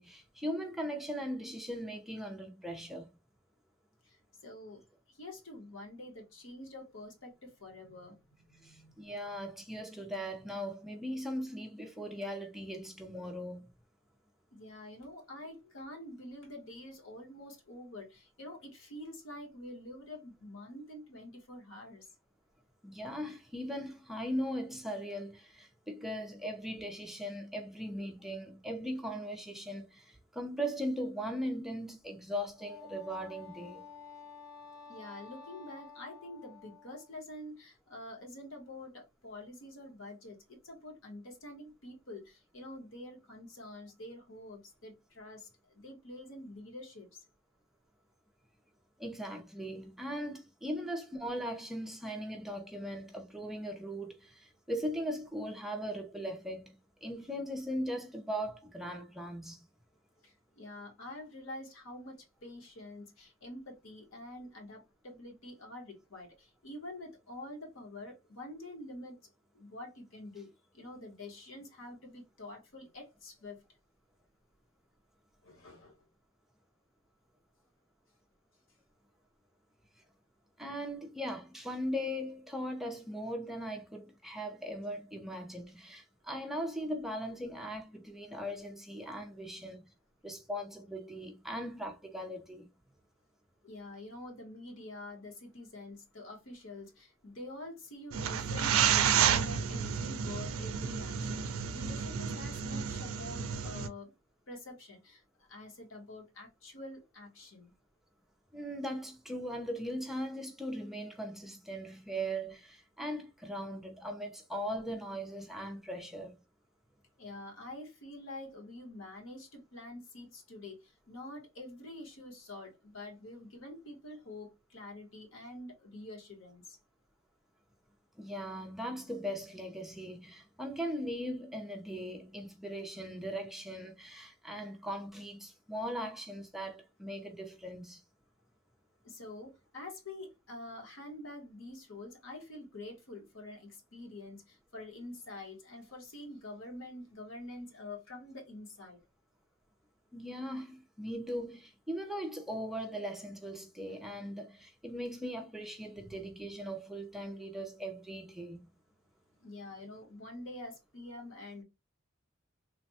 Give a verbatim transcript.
Human connection and decision making under pressure. So here's to one day that changed our perspective forever. Yeah, cheers to that. Now, maybe some sleep before reality hits tomorrow. Yeah, you know, I can't believe the day is almost over. You know, it feels like we lived a month in twenty-four hours. Yeah, even I know it's surreal because every decision, every meeting, every conversation compressed into one intense, exhausting, rewarding day. Yeah, looking back, I think the biggest lesson uh, isn't about policies or budgets. It's about understanding people, you know, their concerns, their hopes, their trust, their place in leaderships. Exactly. And even the small actions, signing a document, approving a route, visiting a school, have a ripple effect. Influence isn't just about grand plans. Yeah, I've realized how much patience, empathy, and adaptability are required. Even with all the power, one day limits what you can do. You know, the decisions have to be thoughtful yet swift. And yeah, one day taught us more than I could have ever imagined. I now see the balancing act between urgency and vision, responsibility and practicality. Yeah, you know, the media, the citizens, the officials, they all see you differently behind every word, every action. Leadership is as much about uh, perception as it about actual action. Mm, that's true, and the real challenge is to remain consistent, fair, and grounded amidst all the noises and pressure. Yeah, I feel like we've managed to plant seeds today. Not every issue is solved, but we've given people hope, clarity, and reassurance. Yeah, that's the best legacy. One can leave in a day inspiration, direction, and concrete small actions that make a difference. So, as we uh, hand back these roles, I feel grateful for an experience, for an insights, and for seeing government governance uh, from the inside. Yeah, me too. Even though it's over, the lessons will stay, and it makes me appreciate the dedication of full time leaders every day. Yeah, you know, one day as P M and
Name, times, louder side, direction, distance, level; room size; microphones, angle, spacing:
voice 1, 0.0-3.1 8.6-13.7 22.8-33.8 49.0-59.7 80.6-89.9 90.2-92.7 108.5-116.4 128.2-138.0 150.1-158.7, equal, ahead, 0.4 m, -39 dB
voice 2, 4.4-4.8 5.2-8.2 8.5-8.9 14.5-22.0 34.9-47.2 60.2-69.2 69.5-70.5 70.7-73.6 75.4-75.9 93.6-104.1 104.5-105.2 105.5-107.7 117.2-126.8 139.0-149.0 159.4-161.6, left 1 dB, 65° left, 1.0 m, -47 dB
Wind instrument woodwind instrument, 32.5-37.2, left 5 dB, 20° left, 0.8 m, -52 dB
sound 1, 98.1-103.9, right 7 dB, 80° right, 0.4 m, -31 dB
3.3 x 2.1 x 2.7 m
head